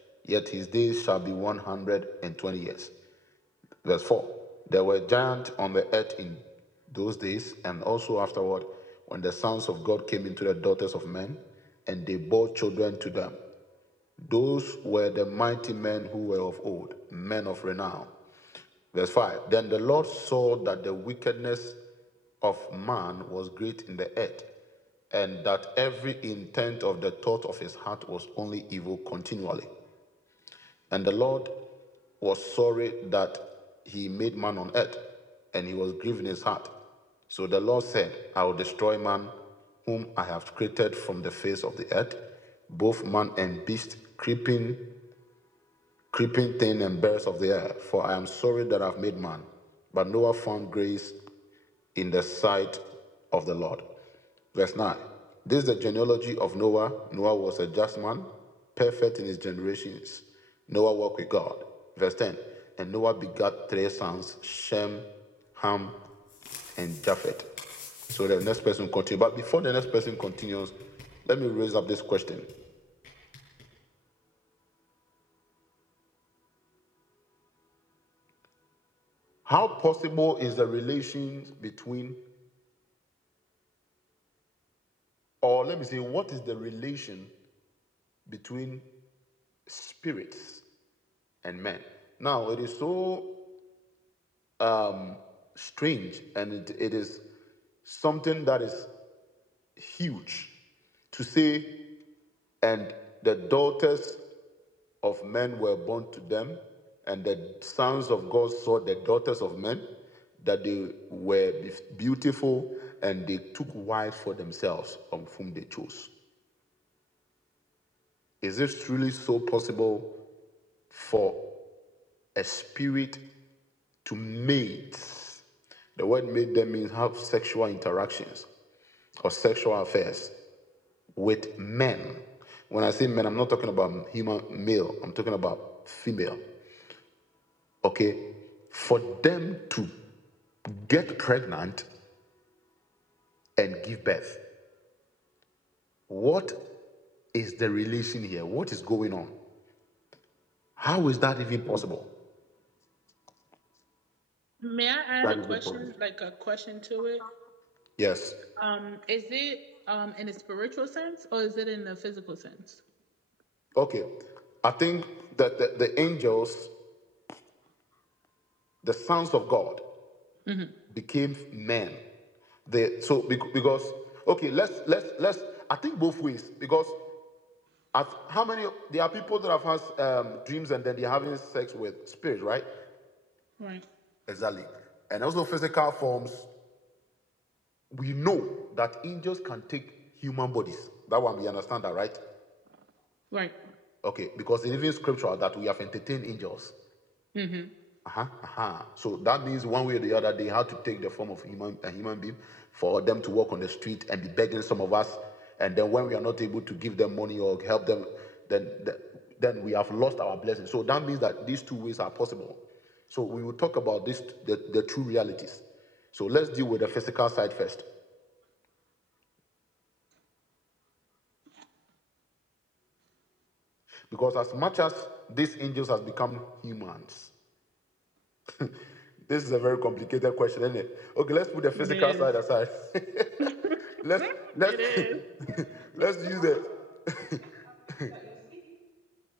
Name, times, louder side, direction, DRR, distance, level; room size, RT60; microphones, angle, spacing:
voice 1, 0.3-2.9 3.8-4.3 4.7-6.4 6.9-8.6 9.1-11.4 11.9-13.3 14.3-18.0 18.5-18.6 18.9-21.7 22.4-24.3 25.1-29.7 30.6-31.4 32.2-33.3 33.9-34.9 35.5-36.6 37.3-39.3 39.9-42.1 42.7-43.9 44.2-44.8 46.1-49.4 49.9-51.1 52.0-52.7 53.3-53.8 54.5-55.0 55.5-58.3 58.8-60.2 60.7-61.5 62.0-62.3 62.8-65.0 65.6-65.9 66.8-67.3 68.1-70.7 71.3-72.4 79.5-82.1 85.4-87.3 88.3-88.8 89.7-90.6 91.4-91.8 92.2-93.2 94.6-95.2 95.6-97.2 97.9-98.8 99.8-100.5 101.1-101.6 102.6-102.9 103.2-104.1 105.0-106.6 107.1-109.8 110.4-116.1 118.4-120.0 120.9-121.3 122.4-123.1 124.1-125.4 125.7-128.5 129.1-130.3 131.2-132.2 132.5-135.6 135.9-136.4 136.7-137.0 137.8-138.1 138.7-139.9 140.6-141.7 143.6-144.3 146.1-146.4 147.3-149.3 150.8-152.0 155.2-155.8 157.2-157.3 158.0-158.3 163.7-164.1 164.6-165.1 165.4-166.7 167.3-167.4 168.8-169.7 171.1-172.0 172.7-173.9 174.3-176.9 177.9-182.6 184.3-184.7 185.1-186.4 187.9-188.5 188.7-189.8 190.2-192.1 194.0-196.7 198.1-205.2 205.6-209.0 209.4-212.5 213.1-215.6 216.1-217.7 223.9-227.3 228.6-228.9 229.3-232.7 233.2-233.5 234.0-234.2 234.6-235.0 236.0-236.6 237.1-237.4 237.9-238.1, left 1 dB, 15° left, 13 dB, 1.0 m, -28 dB
sound 1, 66.1-68.7 69.0-69.1 69.2-69.3 69.7-71.6 71.8-71.9 72.1-72.6 73.0-73.6, left 4 dB, 50° left, 6.7 m, -45 dB
voice 2, 154.6-157.2 158.6-159.6 159.9-162.6 170.5-170.7 183.6-183.8 193.3-193.7 197.3-197.7 221.6-221.7 231.8-232.3 233.4-233.8 234.2-234.3 234.7-235.2, right 4 dB, 60° right, 16 dB, 0.8 m, -32 dB
voice 3, 235.4-235.9 236.3-236.8 237.2-238.6, right 1 dB, 30° right, -2 dB, 7.8 m, -48 dB
27.5 x 20.5 x 5.9 m, 1.4 s
head